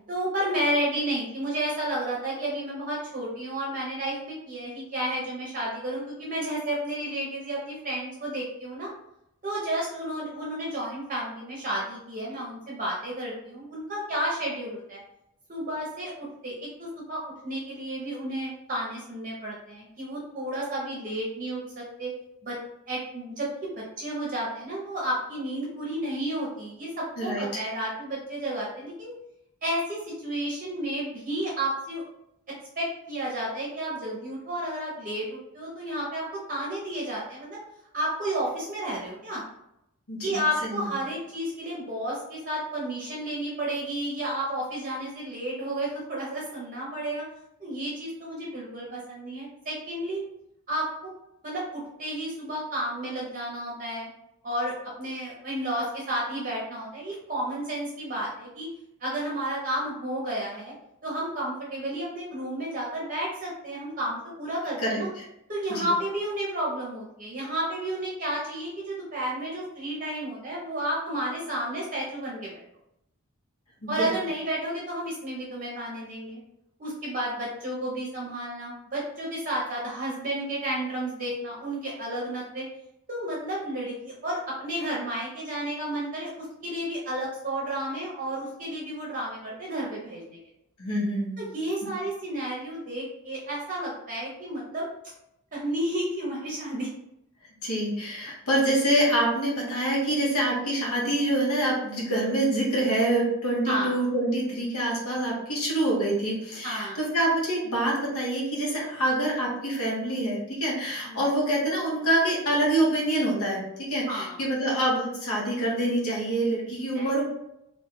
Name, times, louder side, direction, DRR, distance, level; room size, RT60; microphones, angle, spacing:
voice 1, 0.1-8.9 9.4-15.0 15.5-16.1 16.4-16.5 16.8-22.1 22.4-22.6 22.9-29.1 29.6-32.0 32.8-37.6 37.9-39.4 40.2-47.2 47.6-50.2 50.7-51.1 51.4-54.1 54.4-58.7 59.0-60.7 61.0-65.1 65.5-72.6 73.9-76.4 76.8-82.6 83.1-86.3 86.6-90.4 91.4-94.9 95.5-96.9 103.7-104.0 106.6-107.0 111.1-111.2 114.1-114.4 116.9-117.2, right 1 dB, 40° right, -4 dB, 0.6 m, -32 dB
voice 2, 27.2-27.6 40.1-40.9 64.8-65.2 65.7-65.9 73.8-74.1 90.8-91.4 97.6-117.2, right 1 dB, 85° left, -4 dB, 1.1 m, -26 dB
2.7 x 2.3 x 3.0 m, 0.82 s
head